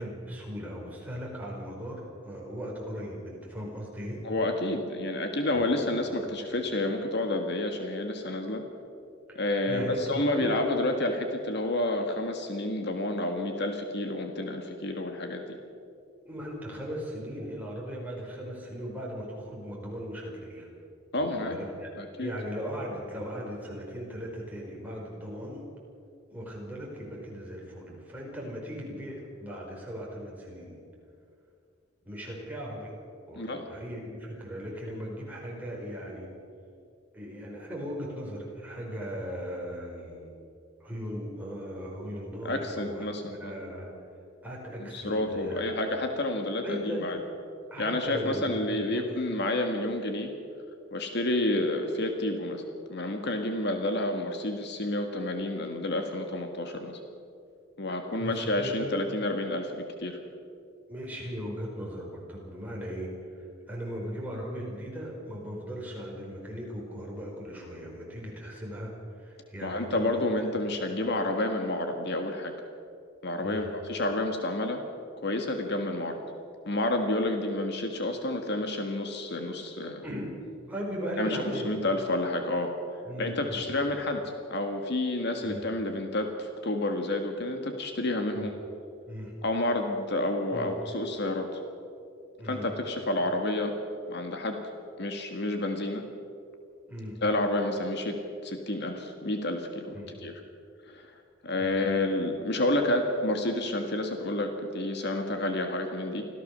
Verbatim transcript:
بسهولة أو تستهلك على مدار آه، وقت قريب. أنت فاهم قصدي إيه؟ هو اكيد يعني اكيد هو لسه الناس ما اكتشفتش هي ممكن تقعد قد ايه عشان هي لسه نازله. آه هي بس لسه. هما بيلعبوا دلوقتي على حته اللي هو خمس سنين ضمان او مية ألف كيلو ومتين ألف كيلو والحاجات دي. ما أنت خمس سنين العربية بعد الخمس سنين وبعد ما تخرج من الضمان مش هتلاقيها. اه واخد بالك؟ معاك اكيد. يعني لو قعدت لو قعدت سنتين ثلاثة تاني بعد الضمان، واخد بالك، يبقى كده زي الفل. فأنت لما تيجي تبيع بعد سبع ثمان سنين، مش هتبيع عربية. لا. هي دي الفكرة. لكن لما تجيب حاجة يعني، يعني أنا من وجهة نظري حاجة هيون آه، هيونداي اكسنت أو مثلا. حاجة هات أكسنت سيراتو اي حاجه حتى لو موديلات قديمه أي عادي. يعني انا حتى شايف مثلا لو اللي اللي يكون معايا مليون جنيه واشتري فيات تيبو مثلا، طب ما انا ممكن اجيب بدلها مرسيدس سي مية وتمانين الموديل ألفين وتمنتاشر مثلا، وهكون بس ماشي عشرين ده تلاتين أربعين ألف بالكتير. ماشي. هي وجهة نظر برضك. بمعنى إيه؟ أنا لما بجيب عربية جديدة ما بفضلش عند الميكانيكي والكهرباء كل شوية. لما تيجي تحسبها ما يعني انت أنت برضو ما انت دلوقتي. مش هتجيب عربية من معرض، دي أول حاجة. العربية مم. ما فيش عربية مستعملة كويسة هتتجاب من معرض. المعرض بيقولك دي ما مشيتش أصلا وتلاقي ماشية نص نص، طيب بيبقى تلاقي قليل ماشية عليك. خمسمية ألف ولا حاجة اه. لا انت مم. بتشتريها من حد، أو في ناس اللي مم. بتعمل ايفنتات في أكتوبر وزايد وكده انت بتشتريها منهم، مم. مم. أو معرض أو مم. أو سوق السيارات. فانت مم. بتكشف على العربية عند حد، مش مش بنزينة. مم. تلاقي العربية مثلا مشيت ستين ألف مية ألف كيلو مم. كتير. آه، مش هقول لك هات مرسيدس عشان في ناس هتقول لك دي صيانتها غالية وحاجات من دي.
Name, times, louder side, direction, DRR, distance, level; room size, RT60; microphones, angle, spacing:
voice 1, 0.0-4.2 5.5-6.4 9.3-10.7 16.3-20.7 21.1-25.6 26.3-30.8 32.0-32.9 33.3-36.3 37.1-40.3 40.8-43.9 44.4-45.7 46.6-47.3 47.7-49.1 58.2-58.9 60.9-70.1 70.4-70.5 71.0-71.1 73.4-73.7 80.0-80.3 80.7-81.8 83.0-83.8 85.4-85.6 88.3-88.5 89.1-89.3 90.5-90.7 92.4-92.7 96.9-97.2 99.9-100.1 101.6-101.8, equal, 10° right, -3 dB, 5.1 m, -38 dB
voice 2, 4.2-8.6 9.4-15.6 21.1-21.6 22.0-22.3 33.3-33.6 42.4-43.5 44.8-47.2 47.8-50.3 50.9-52.6 52.9-57.0 57.8-60.2 69.6-72.5 73.2-74.8 75.2-76.2 76.7-80.0 81.2-81.4 81.6-82.7 83.2-88.5 89.4-91.6 92.4-93.8 94.1-94.6 95.0-96.1 97.2-100.0 100.2-100.3 100.9-101.1 101.4-106.3, left 1 dB, 55° left, 5 dB, 1.7 m, -29 dB
25.5 x 15.5 x 6.8 m, 2.5 s
head